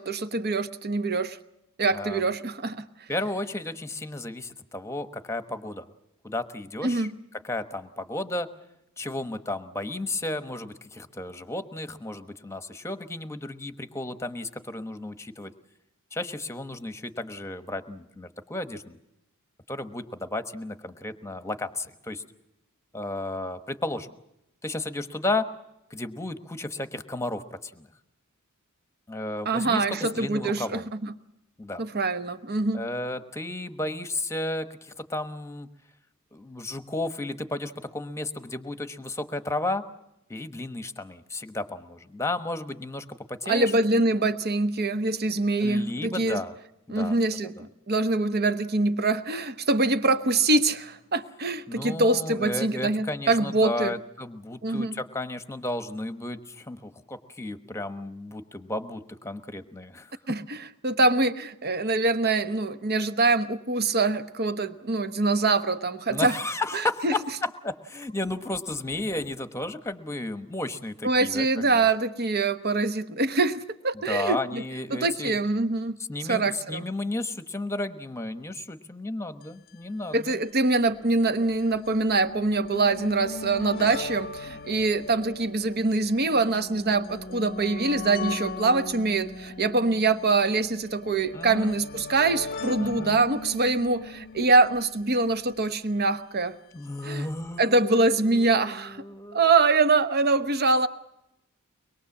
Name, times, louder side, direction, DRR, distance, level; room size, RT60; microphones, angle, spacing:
voice 1, 0.0-1.4 1.8-2.8 6.8-7.1 29.4-31.1 31.8-32.8 43.5-46.4 46.9-53.9 54.6-54.9 60.3-66.3 67.0-67.1 71.0-74.6 74.9-76.0 76.2-76.8 80.1-96.6 97.0-97.3 97.6-99.0 99.3-100.9, right 3 dB, 45° right, 11 dB, 1.0 m, -24 dB
voice 2, 1.9-2.4 3.1-5.9 6.2-7.1 7.4-8.5 9.0-15.5 16.1-19.0 19.7-22.2 22.9-24.1 24.6-25.5 25.9-27.9 29.1-30.9 31.6-31.8 32.7-35.7 36.3-39.8 40.3-43.7 45.6-46.5 46.9-47.2 51.7-60.1 66.1-71.9 73.9-75.4 76.1-80.4 91.3-91.8 92.8-93.2 96.7-99.4, left 2 dB, 15° left, 9 dB, 1.1 m, -33 dB
sound 1, 79.4-79.5 79.7-79.8 80.6-95.9 96.8-96.9 97.1-97.2, left 4 dB, 45° left, 0.8 m, -39 dB
24.0 x 21.5 x 7.2 m, 0.86 s
head